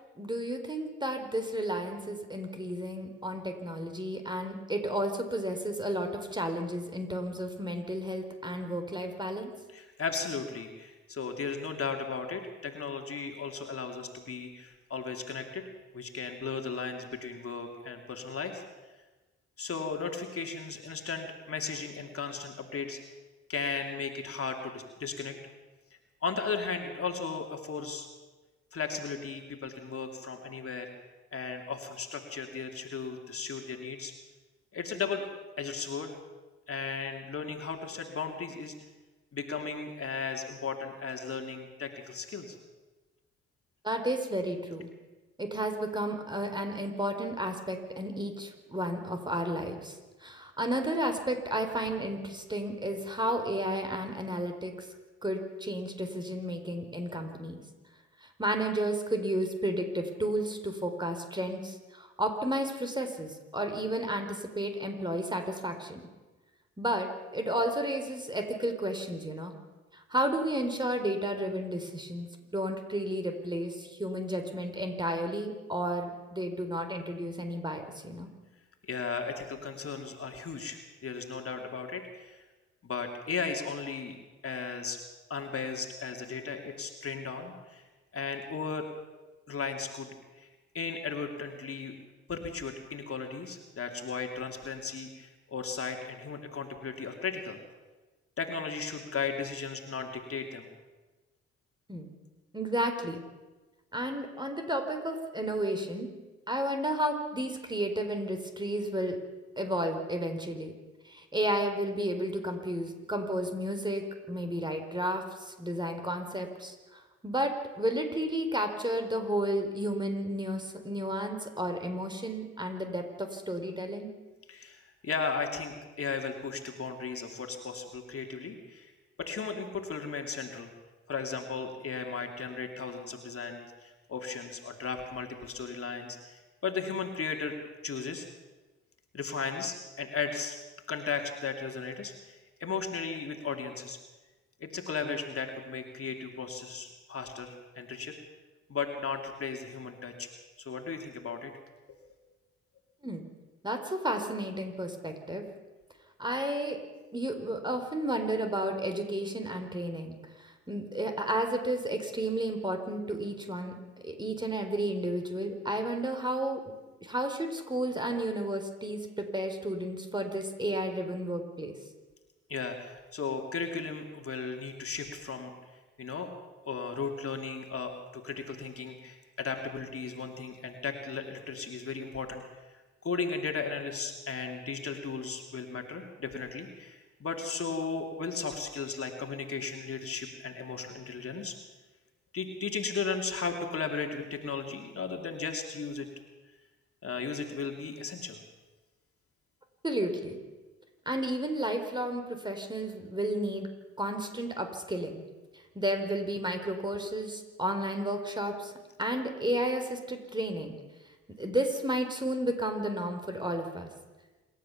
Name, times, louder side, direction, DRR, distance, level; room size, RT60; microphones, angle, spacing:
voice 1, 0.2-9.5 43.8-44.9 45.4-54.9 55.2-57.6 58.2-66.0 66.8-67.1 67.3-69.5 69.9-72.3 72.5-78.3 101.9-102.1 102.5-103.2 103.9-106.1 106.5-109.2 109.6-110.7 111.0-124.1 153.0-153.3 153.6-155.4 156.2-156.8 157.1-163.8 164.0-166.7 167.0-171.7 199.8-200.4 201.1-203.7 204.0-205.2 205.5-208.7 209.0-210.8 211.4-213.9, right 1 dB, 15° right, 6 dB, 4.2 m, -32 dB
voice 2, 9.7-15.7 15.9-18.6 19.6-23.0 23.5-25.4 26.2-28.1 28.7-30.9 31.3-34.1 34.7-36.2 36.7-38.7 39.3-42.6 78.8-82.4 82.8-84.2 84.4-85.0 85.3-87.8 88.1-88.9 89.5-90.5 90.7-92.0 92.3-97.6 98.4-100.7 124.5-128.9 129.2-130.7 131.1-137.6 137.8-138.3 139.1-140.6 140.9-144.0 144.6-148.2 148.7-150.3 150.6-151.5 172.5-175.5 176.0-176.3 176.6-182.4 183.0-191.5 192.3-196.1 197.0-198.4, left 5 dB, 45° left, 4 dB, 2.7 m, -36 dB
27.0 x 13.0 x 7.2 m, 1.2 s
hypercardioid pair, 45°, 32 cm